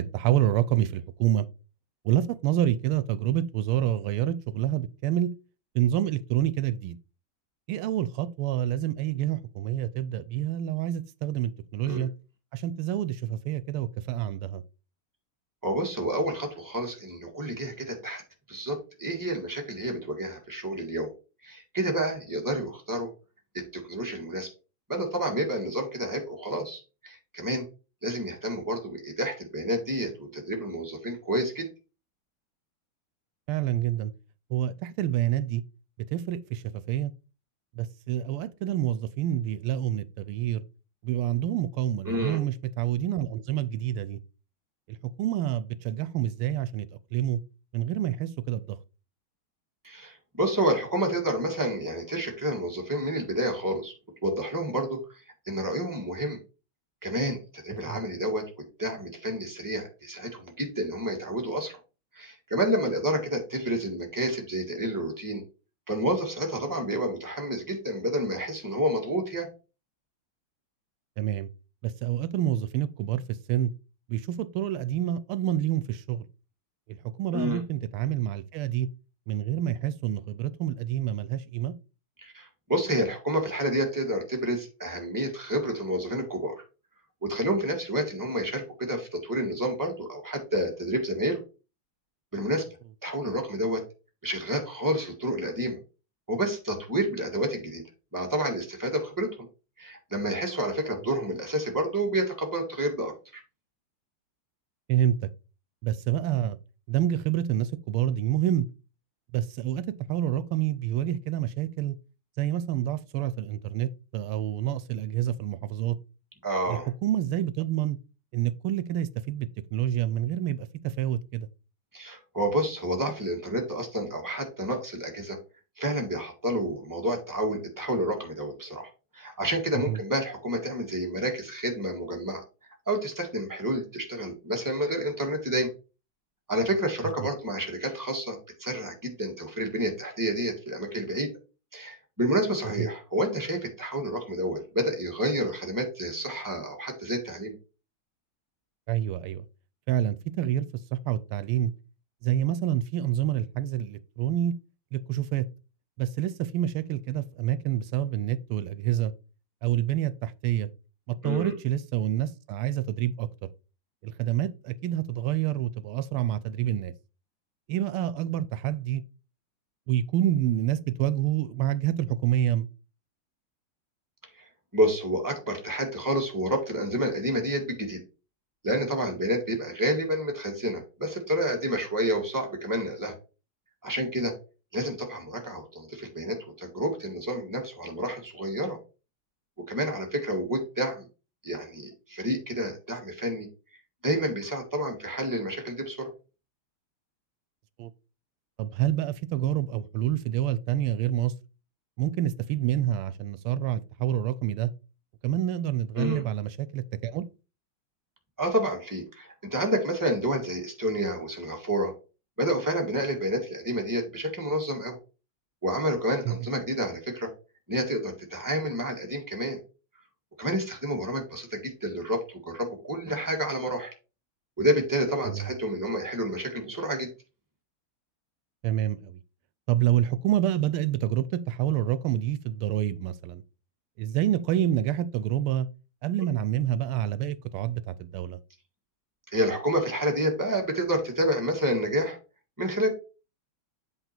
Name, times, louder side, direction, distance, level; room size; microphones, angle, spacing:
voice 1, 0.0-1.5 2.0-5.3 5.7-7.0 7.7-12.1 12.5-14.6 33.5-34.1 34.5-35.6 36.1-37.1 37.8-40.6 41.0-44.2 45.2-47.4 47.7-48.8 57.9-58.0 71.2-71.5 71.8-73.7 74.1-76.2 76.9-78.9 79.3-81.7 104.9-105.3 105.8-106.6 106.9-108.7 109.3-112.0 112.4-116.0 116.7-118.0 118.3-120.6 120.8-121.5 129.9-130.0 142.8-142.9 148.9-149.4 149.9-150.7 150.9-151.7 152.2-154.5 154.9-155.5 156.0-159.1 159.6-160.7 161.1-163.3 164.0-166.9 167.7-169.0 169.9-172.7 197.8-197.9 198.6-201.3 202.0-204.7 205.2-207.3 216.3-216.4 225.3-225.5 228.6-229.2 229.7-233.4 234.0-235.7 236.0-238.4, right 12 dB, 90° right, 1.5 m, -28 dB
voice 2, 15.6-18.2 18.5-21.1 21.4-23.1 23.5-24.5 24.9-27.6 28.0-31.7 42.0-42.4 49.8-53.9 54.2-55.2 55.5-56.4 57.0-58.4 58.8-61.8 62.1-65.4 65.9-69.5 77.3-77.6 82.2-86.6 87.2-91.4 92.3-92.7 93.0-93.8 94.2-95.8 96.3-97.8 98.1-99.5 99.8-103.4 116.4-116.9 121.9-125.4 125.8-132.4 132.9-135.7 136.5-141.3 141.7-147.5 161.2-161.5 174.7-178.0 178.6-183.1 183.8-184.3 184.7-188.8 189.7-191.1 191.4-193.5 194.0-196.1 206.0-206.2 208.4-211.9 212.4-215.0 215.6-217.3 217.7-219.6 220.4-223.9 224.6-227.1 239.3-242.2 242.6-242.9, right 1 dB, 10° right, 1.4 m, -29 dB
8.0 x 3.8 x 4.4 m
omnidirectional pair, 2.3 m